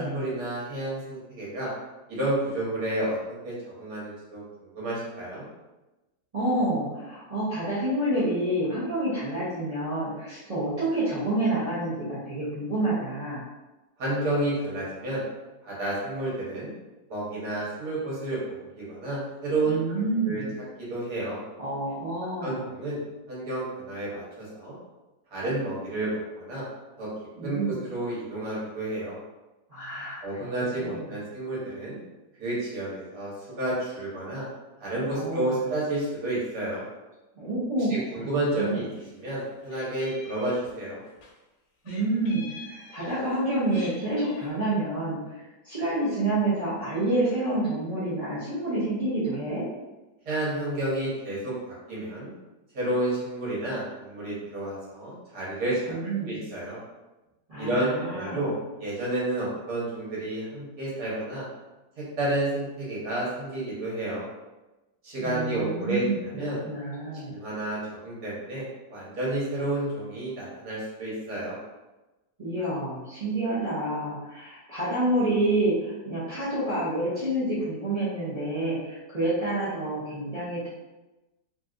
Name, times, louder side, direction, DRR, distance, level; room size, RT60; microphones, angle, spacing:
voice 1, 0.0-1.7 2.1-3.2 3.4-4.4 4.7-5.5 14.0-15.2 15.6-16.7 17.1-18.4 18.8-20.4 20.8-21.4 22.4-23.0 23.3-24.7 25.3-26.6 27.0-27.1 27.4-29.2 30.2-32.0 32.4-33.3 33.6-34.5 34.8-36.8 38.1-38.8 39.1-41.0 50.2-52.3 52.7-56.8 57.6-58.5 58.8-61.4 62.0-64.2 65.0-66.6 67.2-68.6 68.9-71.6, right 1 dB, 65° right, -7 dB, 1.7 m, -30 dB
voice 2, 6.3-13.4 19.6-20.5 21.6-22.6 27.4-27.8 29.7-31.2 35.1-35.6 37.4-38.8 41.8-49.6 55.9-56.3 57.5-58.4 65.2-67.4 72.4-80.7, right 1 dB, 45° right, -11 dB, 0.5 m, -28 dB
Meow, 38.5-39.1 39.4-41.3 41.9-43.4 43.7-44.5, left 4 dB, 85° left, 1.3 m, -47 dB
3.2 x 2.7 x 2.4 m, 1.1 s
omnidirectional pair, 1.9 m